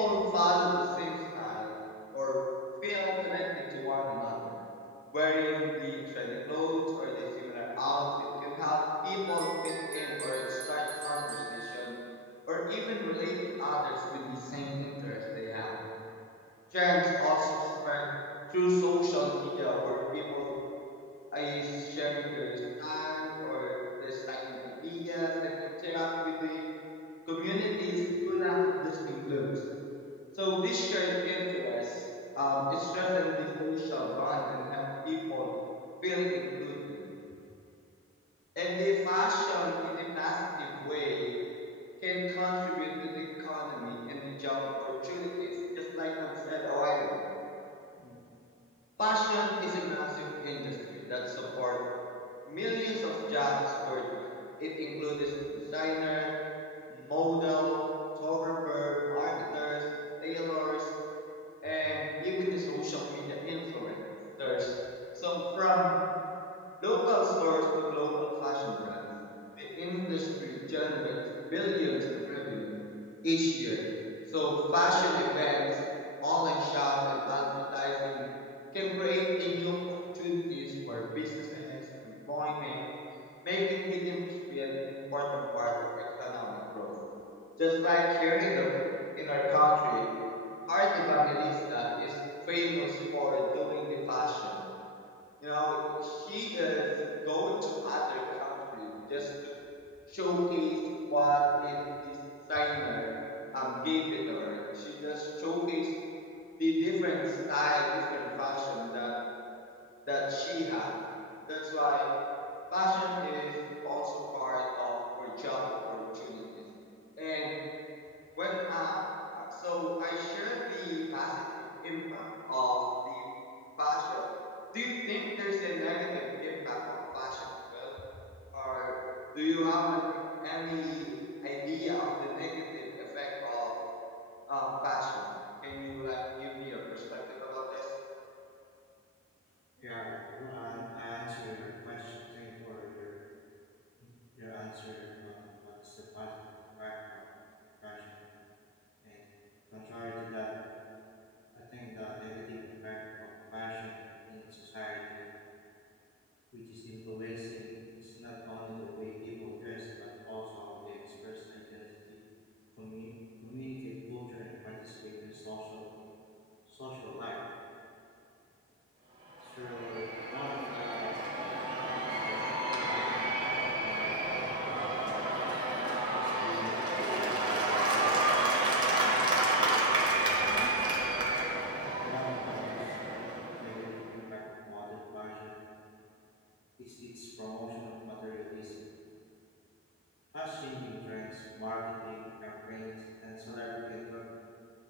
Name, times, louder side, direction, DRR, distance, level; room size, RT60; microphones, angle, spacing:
voice 1, 0.0-1.7 2.1-2.4 2.8-3.4 3.7-4.5 5.1-12.0 12.5-15.8 16.7-17.6 17.8-18.0 18.5-19.2 19.5-20.5 21.3-23.7 24.0-25.5 25.8-26.6 27.3-28.5 29.1-29.4 30.3-31.9 32.3-35.5 36.0-37.0 38.5-41.3 42.0-45.5 45.9-47.2 49.0-51.8 52.5-54.3 54.6-56.3 56.9-57.8 58.2-59.8 60.2-60.9 61.6-64.0 64.4-64.7 65.1-66.0 66.8-69.1 69.6-71.1 71.5-72.0 72.3-72.7 73.2-73.8 74.3-75.7 76.2-78.3 78.7-82.9 83.4-84.2 84.5-85.9 86.2-86.9 87.6-88.7 89.2-90.0 90.7-92.2 92.5-94.6 95.4-96.9 97.2-99.3 100.1-100.7 101.1-102.2 102.5-103.1 103.5-105.9 106.6-109.1 110.1-110.9 111.5-112.0 112.7-113.5 113.8-116.6 117.2-117.5 118.4-119.0 119.3-122.8 123.1-123.2 123.8-124.2 124.7-127.9 128.5-128.9 129.3-130.0 130.4-133.7 134.5-135.3 135.6-137.9, left 1 dB, 45° left, -4 dB, 1.2 m, -32 dB
sound 1, 9.3-12.1, right 6 dB, 80° right, 0.5 m, -42 dB
voice 2, 45.4-45.7 48.0-48.2 58.5-58.6 59.3-59.5 67.8-67.9 70.7-70.8 71.8-71.9 87.0-87.1 88.5-88.9 90.2-90.3 91.0-91.5 99.0-99.2 100.5-100.6 100.8-100.9 139.8-143.2 144.0-146.4 146.8-147.2 147.8-148.2 149.0-149.2 149.7-150.5 151.5-155.2 156.5-162.2 162.8-163.1 163.4-165.9 166.7-167.4 169.4-171.2 171.9-172.4 172.8-173.3 173.8-175.4 176.1-178.4 178.8-180.0 181.8-183.3 183.6-185.6 186.8-188.9 190.3-194.2, left 2 dB, 65° left, -6 dB, 0.8 m, -43 dB
Cheering / Applause / Crowd, 169.4-184.1, right 2 dB, 25° right, 0.7 m, -31 dB
8.6 x 3.3 x 5.5 m, 2.6 s
head